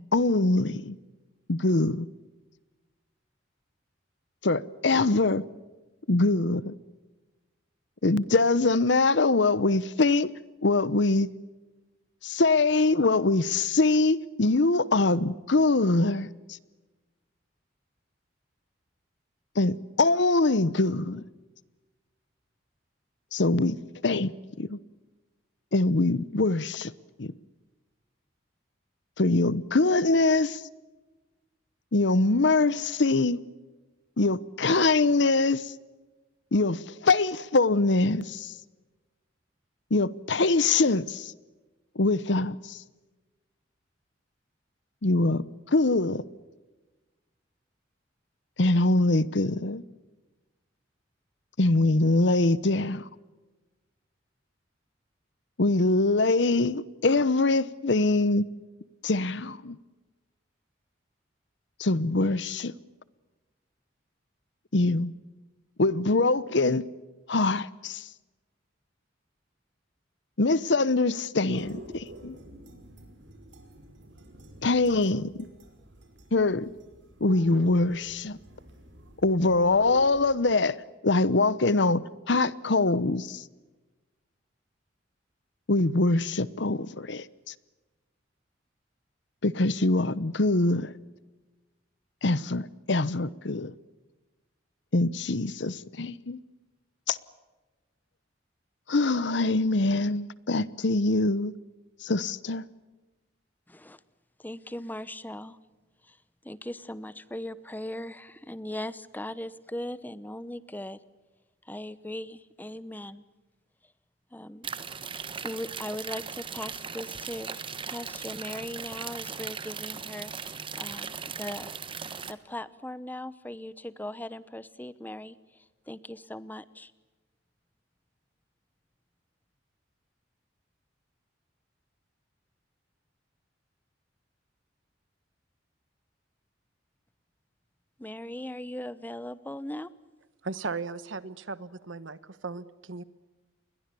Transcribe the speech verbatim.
only good, forever good. It doesn't matter what we think, what we say, what we see, you are good and only good. So we thank you and we worship you for your goodness, your mercy, your kindness, your faithfulness, your patience with us. You are good and only good. And we lay down. We lay everything down to worship you with broken hearts, misunderstanding, pain, hurt. We worship over all of that, like walking on hot coals. We worship over it because you are good and forever good. In Jesus' name. Oh, amen. Back to you, sister. Thank you, Marshall. Thank you so much for your prayer. And yes, God is good and only good. I agree. Amen. Um, I would like to pass this to Pastor Mary now, as we're giving her um, the the platform now for you to go ahead and proceed, Mary. Thank you so much. Mary, are you available now? I'm sorry, I was having trouble with my microphone. Can you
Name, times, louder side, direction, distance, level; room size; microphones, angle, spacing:
voice 1, 0.1-1.0 1.5-2.1 4.4-5.4 6.1-6.7 8.0-10.3 10.6-11.3 12.2-16.3 19.6-21.2 23.3-23.8 24.0-24.3 24.6-24.8 25.7-26.9 27.2-27.3 29.2-30.6 31.9-33.4 34.2-35.7 36.5-38.5 39.9-41.3 42.0-42.8 45.0-45.4 45.7-46.2 48.6-49.8 51.6-53.1 55.6-58.5 59.0-59.8 61.8-62.7 64.7-65.1 65.8-66.8 67.3-68.0 70.4-72.4 74.6-75.5 76.3-76.7 77.2-78.4 79.2-80.8 81.0-83.4 85.7-87.2 89.4-90.9 92.2-93.7 94.9-96.4 97.1-97.2 98.9-101.5 102.0-102.7, left 2 dB, 65° left, 0.9 m, -23 dB
sound 1, 71.5-80.4, right 1 dB, 70° right, 5.5 m, -47 dB
voice 2, 103.7-104.0 104.4-105.6 106.0-106.2 106.4-111.0 111.6-113.2 114.3-114.7 115.4-121.7 122.3-126.9 138.0-139.9, left 1 dB, 10° left, 0.9 m, -39 dB
sound 2, 114.6-122.3, right 6 dB, 25° right, 1.2 m, -38 dB
voice 3, 140.4-143.0, right 4 dB, 85° right, 1.2 m, -36 dB
30.0 x 22.0 x 6.9 m
head